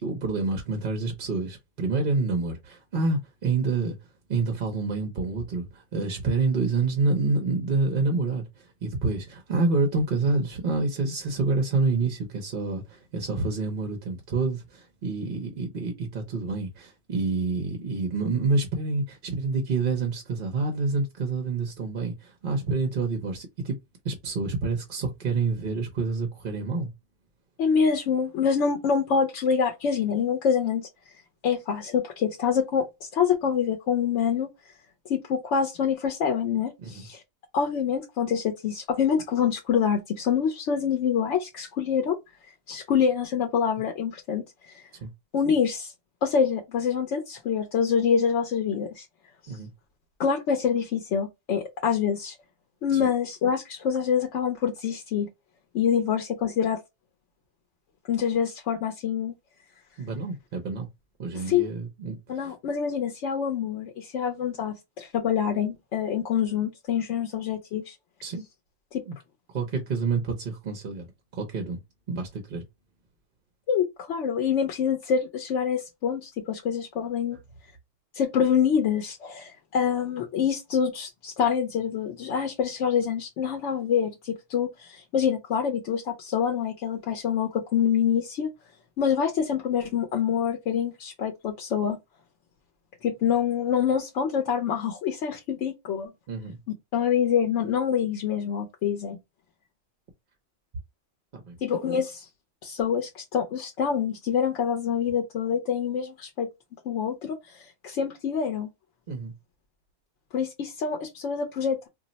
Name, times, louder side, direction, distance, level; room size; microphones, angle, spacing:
voice 1, 0.0-4.0 4.3-23.8 24.0-26.9 36.8-37.1 45.0-45.1 49.5-49.7 52.9-53.1 60.0-60.9 61.2-62.5 68.2-68.4 69.1-69.2 69.5-71.1 71.3-71.8 72.1-72.6 96.3-96.6 101.3-101.6 109.1-109.3, right 3 dB, 55° right, 0.8 m, -28 dB
voice 2, 27.6-30.9 31.4-34.5 35.1-37.2 37.5-42.2 42.7-44.8 45.3-45.9 46.2-49.1 50.2-52.3 52.8-55.3 55.7-56.8 58.1-59.3 61.5-61.6 62.3-67.9 68.9-69.0 73.7-77.4 78.1-88.5 89.0-92.0 93.0-96.1 96.9-99.2 101.6-102.3 102.6-106.5 106.9-108.7 110.3-111.9, left 7 dB, 90° left, 1.0 m, -26 dB
2.6 x 2.0 x 3.8 m
omnidirectional pair, 1.2 m